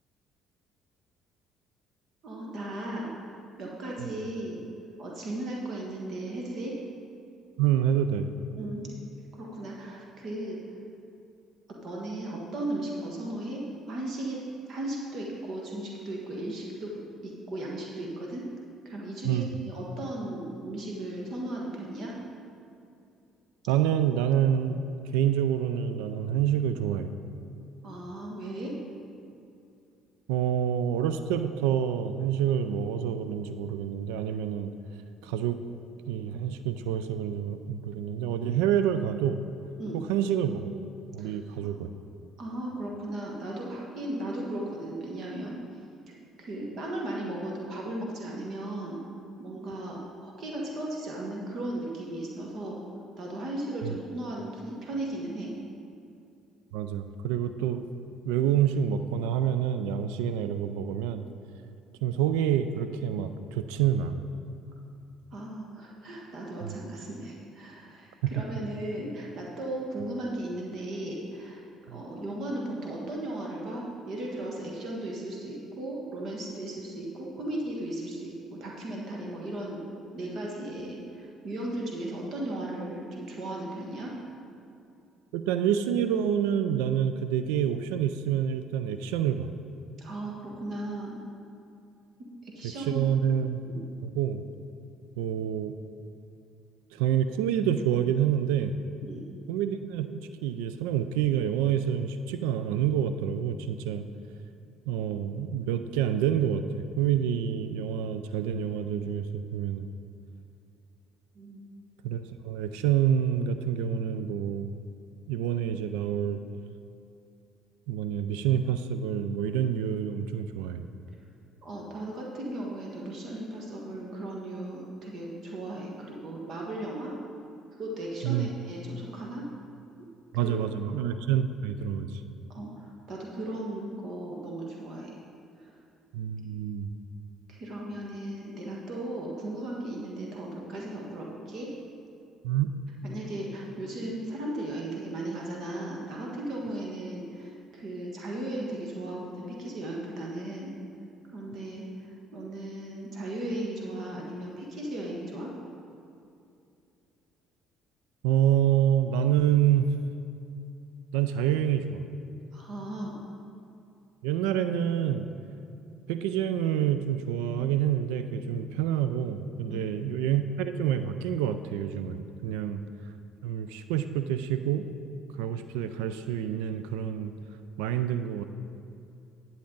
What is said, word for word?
어, 나 몇 가지 어, 질문할 거 있는데 해도 돼? 응, 해도 돼. 음, 그렇구나. 그, 어, 너는 어떤 음식을 더 선호해? 뭐 한식, 한식도 있고, 중식도 있고, 일식도 있고, 양식도 있거든? 그럼 이 중에서 응. 어떤 음식을 선호하는 편이야? 나는, 나는, 개인적으로는 나는 한식을 좋아해. 아, 왜? 어, 어렸을 때부터 한식을 먹어서 그런지 모르겠는데, 아니면은 가족이 한식을 좋아해서 그런지 모르- 모르겠는데, 어디 해외를 가도 꼭 응. 한식을 먹어. 우리 가족은. 아, 그렇구나. 나도 하긴, 나도 그렇거든. 왜냐하면 그 빵을 많이 먹어도 밥을 먹지 않으면 뭔가 허기가 채워지지 않는 그런 느낌이 있어서 나도 한식을 좀 응, 선호하는 편- 편이기는 해. 맞아. 그리고 또 외국 음식 먹거나 하면은 양식이나 이런 거 먹으면 좀 속이 그렇게 막 좋지는 않아. 아, 나도 응. 마찬가지네. 그러면은 나 또 궁금한 게 있는데 어, 영화는 보통 어떤 영화를 봐? 예를 들어서 액션도 있을 수 있고 로맨스도 있을 수 있고 코미디도 있을 수 있고 다큐멘터리 뭐 이런 네 가지의 유형들 중에서 어떤 영화를 좀 좋아하는 편이야? 일단 일 순위로는 나는 그 네 개의 옵션이 있으면 일단 액션을 봐. 아, 그렇구나. 액션. 액션을 보고, 뭐, 당연히 코미디도 좋아하긴 하는데, 음. 코미디는 솔직히 이게 사람 웃기기가 영화에서는 쉽지가 않은 것 같더라고. 진짜, 어, 몇 개 안 되는 것 같아. 코미디 영화, 잘 된 영화들 중에서 보면은. 그래서 액션 같은 경우는 뭐, 이번에 이제 나올 뭐냐, 미션 임파서블 뭐 이런 류 엄청 좋아해. 어, 나 같은 경우에도 미션 임파서블 그런 류 되게 좋아해. 그리고 마블 영화 그것도 액션에 음, 좀 속하나? 그, 맞아, 맞아. 막 액션 많이 들어가지. 어, 나도 그런 거 너무 좋아해. 음, 그러면은 내가 또 궁금한 게 있는데 더 몇 가지 더 물어볼게. 음, 만약에 요즘 사람들 여행 되게 많이 가잖아. 나 같은 경우에는 그 자유여행 되게 좋아하거든. 패키지 여행보다는. 그런데 너는 자유여행이 좋아? 아니면 패키지 여행이 좋아? 어, 나는, 난 자유여행이 좋아. 아, 옛날에는 패키지 여행을 좀 좋아하긴 했는데 그게 좀 편하고, 음, 근데 요- 여행 스타일이 좀 많이 바뀐 것 같아, 요즘은. 그냥 좀 쉬고 싶을 때 쉬고, 가고 싶을 때 갈 수 있는 그런 마인드인 것 같아.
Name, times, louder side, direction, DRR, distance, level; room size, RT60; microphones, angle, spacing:
voice 1, 2.2-4.6 5.0-6.8 8.5-8.8 9.3-10.6 11.8-14.4 14.7-16.9 17.2-18.5 18.8-22.2 27.8-28.7 39.8-40.0 41.2-41.3 42.4-45.6 46.1-49.0 49.4-52.8 53.2-55.6 65.3-71.6 71.9-78.3 78.6-79.8 80.1-84.1 90.0-91.2 92.4-93.1 93.7-93.8 99.0-99.2 111.3-111.7 121.6-127.1 127.8-129.5 130.0-130.1 130.4-130.6 132.5-135.1 135.6-135.7 137.5-141.7 143.0-150.7 151.3-152.1 152.3-155.5 162.5-163.2 169.6-169.8, right 1 dB, 55° right, -2 dB, 1.5 m, -36 dB
voice 2, 7.6-8.3 19.2-19.5 23.7-24.8 25.1-27.1 30.3-34.7 35.2-35.6 36.1-39.4 39.9-40.7 41.1-41.9 53.8-53.9 56.7-57.8 58.2-61.3 62.0-64.2 66.6-66.8 68.2-68.3 71.9-72.0 85.3-89.5 92.6-93.6 94.0-94.5 95.2-95.7 96.9-98.7 99.5-104.0 104.9-106.6 107.0-109.9 112.0-114.7 115.3-116.4 117.9-120.9 128.2-128.5 130.3-132.2 136.1-136.9 142.4-142.8 158.2-159.9 161.1-162.0 164.2-165.3 166.1-172.8 173.4-174.9 175.3-177.3 177.8-178.4, right 9 dB, 75° right, 10 dB, 0.3 m, -27 dB
11.5 x 7.3 x 3.9 m, 2.6 s
hypercardioid pair, 55°, 0 cm